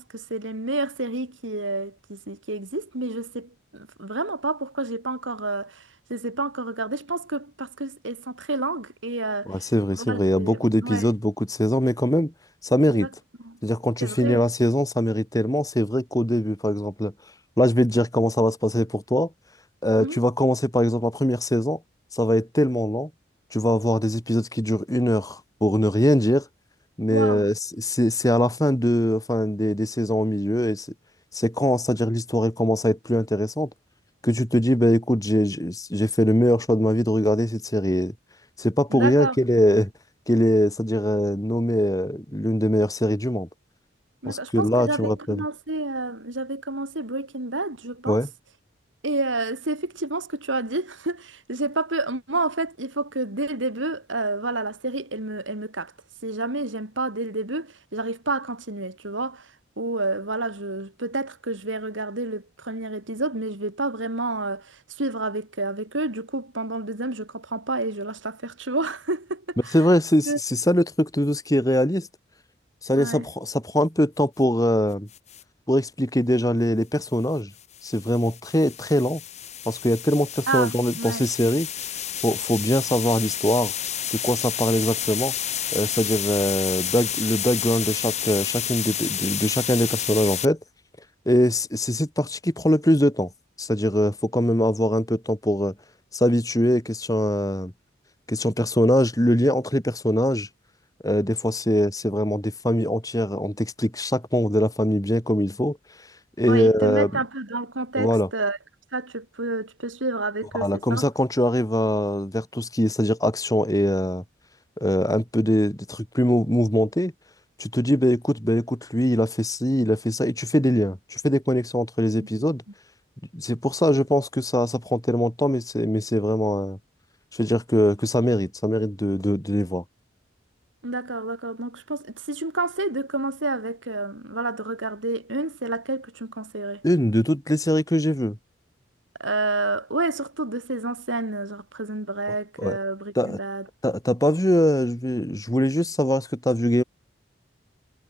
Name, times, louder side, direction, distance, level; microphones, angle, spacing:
voice 1, 0.0-5.8 6.1-9.6 9.9-11.1 12.9-13.1 13.4-13.6 14.0-14.4 20.0-20.2 27.1-27.5 38.9-39.4 44.2-48.2 49.0-55.9 56.2-59.5 59.8-69.8 70.3-70.4 72.9-73.3 80.5-81.3 106.5-108.6 108.9-111.0 122.3-122.4 130.8-136.8 139.2-143.7, right 2 dB, 85° right, 4.3 m, -29 dB
voice 2, 9.5-12.3 12.6-13.1 13.6-17.1 17.6-19.3 19.8-21.8 22.1-23.1 23.5-26.5 27.0-30.9 31.3-33.7 34.2-38.1 38.6-39.9 40.3-43.5 44.3-45.4 48.1-48.3 69.7-72.1 72.8-75.1 75.7-77.5 77.8-79.2 79.7-81.7 82.2-83.7 84.1-85.3 85.7-90.6 91.3-93.3 93.6-95.7 96.1-97.7 98.3-100.5 101.0-105.8 106.4-107.1 108.0-108.3 110.5-114.2 114.8-117.1 117.6-122.6 123.3-126.8 127.3-129.8 136.8-138.4 142.6-142.8 143.2-143.4 143.8-146.8, equal, 20° left, 3.1 m, -22 dB
sound 1, 75.1-75.4 77.6-90.5, left 10 dB, 35° left, 5.9 m, -30 dB
head